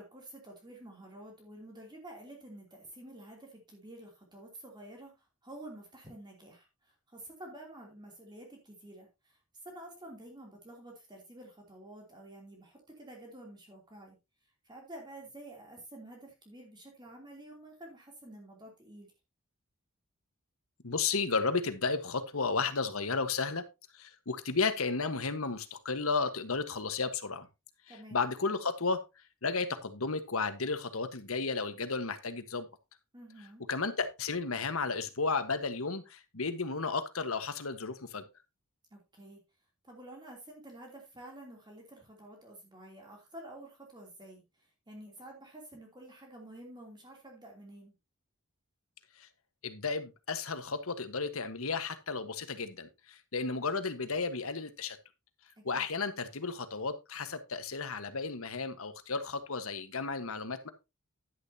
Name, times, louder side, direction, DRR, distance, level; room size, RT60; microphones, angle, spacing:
voice 1, 0.0-9.4 9.6-14.2 14.6-19.1 27.9-28.2 33.1-33.6 38.9-39.4 39.8-47.9 55.7-55.9, right 1 dB, 20° right, 0 dB, 3.0 m, -50 dB
voice 2, 20.8-23.6 23.9-27.5 28.1-29.0 29.4-32.7 33.7-38.2 49.2-49.3 49.6-55.0 55.6-60.7, left 4 dB, 75° left, 10 dB, 1.4 m, -33 dB
11.0 x 10.0 x 2.8 m, 0.24 s
head